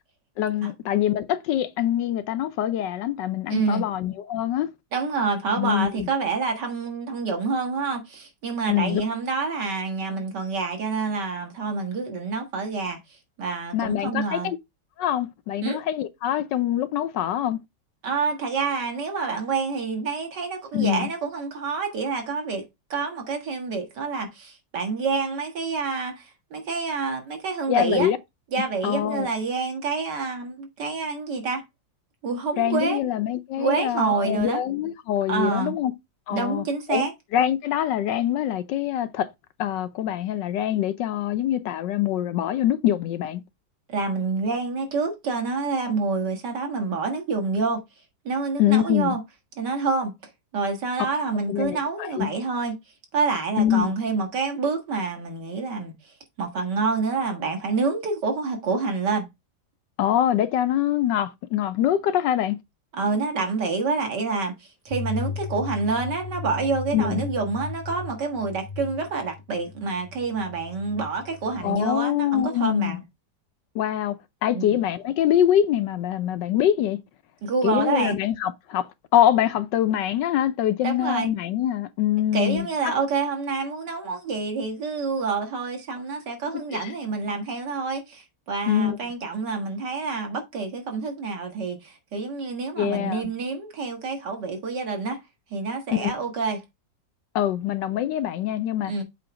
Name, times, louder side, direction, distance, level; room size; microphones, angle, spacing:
voice 1, 0.4-4.7 5.6-6.1 8.7-9.0 13.7-14.6 15.0-17.6 20.7-21.1 27.7-28.2 28.8-29.3 32.6-35.9 36.3-36.6 36.9-37.0 37.3-39.3 39.6-43.4 48.6-49.2 51.5-52.3 53.6-53.9 60.0-62.6 66.9-67.2 71.6-73.0 73.7-77.0 77.6-82.7 86.5-86.9 88.7-89.0 92.8-93.2 95.9-96.1 97.3-98.9, left 11 dB, 75° left, 1.3 m, -24 dB
voice 2, 3.5-3.8 4.9-13.0 13.4-14.5 15.6-15.8 18.0-22.6 22.9-28.1 28.5-31.7 32.2-33.0 33.6-34.6 35.3-35.8 36.3-37.1 43.9-47.8 48.3-49.2 49.6-50.1 50.5-52.7 53.1-55.9 56.4-59.3 62.9-73.0 74.5-74.6 77.4-78.2 80.8-81.3 82.3-95.2 95.5-96.6 98.8-99.0, right 4 dB, 65° right, 2.3 m, -27 dB
sound 1, 64.9-71.7, left 5 dB, 30° left, 0.7 m, -36 dB
7.7 x 3.3 x 5.0 m
omnidirectional pair, 2.0 m